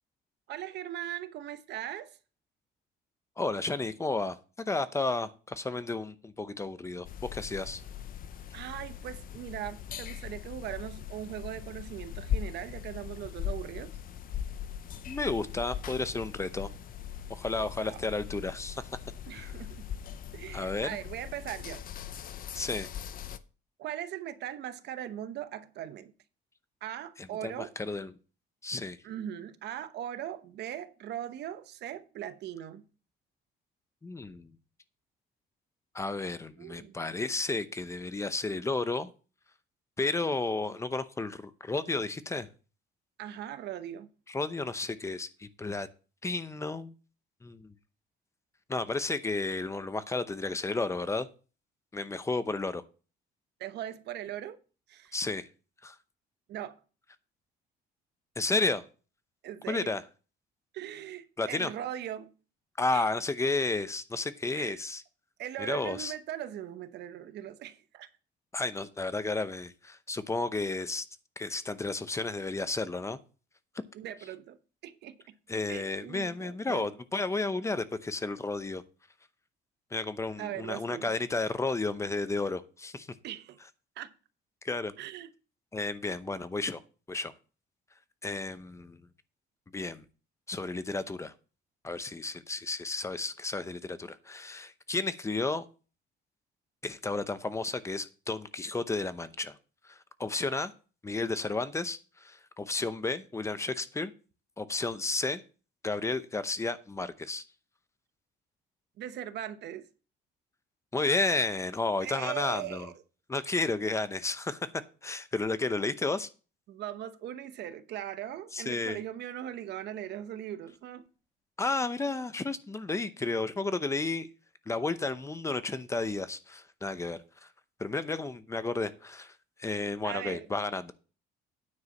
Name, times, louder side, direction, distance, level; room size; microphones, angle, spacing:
voice 1, 0.5-2.2 8.5-13.9 17.5-18.1 19.3-19.9 20.3-21.8 23.8-26.1 26.8-27.7 29.0-32.8 36.6-37.1 43.2-44.1 53.6-54.6 54.9-55.2 56.5-56.8 59.4-60.0 60.7-62.3 62.9-63.1 64.5-64.8 65.4-68.1 73.9-74.6 74.8-75.4 75.7-76.9 80.4-81.1 83.2-83.6 84.0-84.1 85.0-85.3 109.0-109.9 112.0-112.9 116.7-121.1 130.0-130.5, right 11 dB, 70° right, 1.0 m, -39 dB
voice 2, 3.4-4.4 4.7-7.1 7.3-7.8 15.1-16.7 17.3-18.8 19.3-19.5 20.5-20.9 22.5-22.9 27.2-28.1 28.6-29.0 34.0-34.5 35.9-39.1 40.0-42.5 44.3-45.9 46.2-46.9 47.4-47.7 48.7-51.3 51.9-52.8 55.1-55.5 55.8-56.0 58.4-58.8 59.7-60.0 61.4-61.7 62.8-65.0 65.6-66.1 68.5-71.1 71.4-73.2 75.5-78.8 79.9-83.1 84.6-84.9 85.7-86.8 87.1-87.3 88.2-89.0 89.7-90.0 90.5-91.3 91.8-95.6 96.8-99.5 99.8-100.7 101.0-104.1 104.6-105.4 105.8-107.4 110.9-112.9 113.3-114.6 115.0-116.3 118.5-119.0 121.6-124.3 124.7-127.2 127.8-129.3 129.6-130.9, left 3 dB, 15° left, 0.7 m, -32 dB
sound 1, 7.0-23.4, left 9 dB, 50° left, 0.7 m, -40 dB
9.6 x 4.8 x 7.1 m
cardioid pair, 120°, 18 cm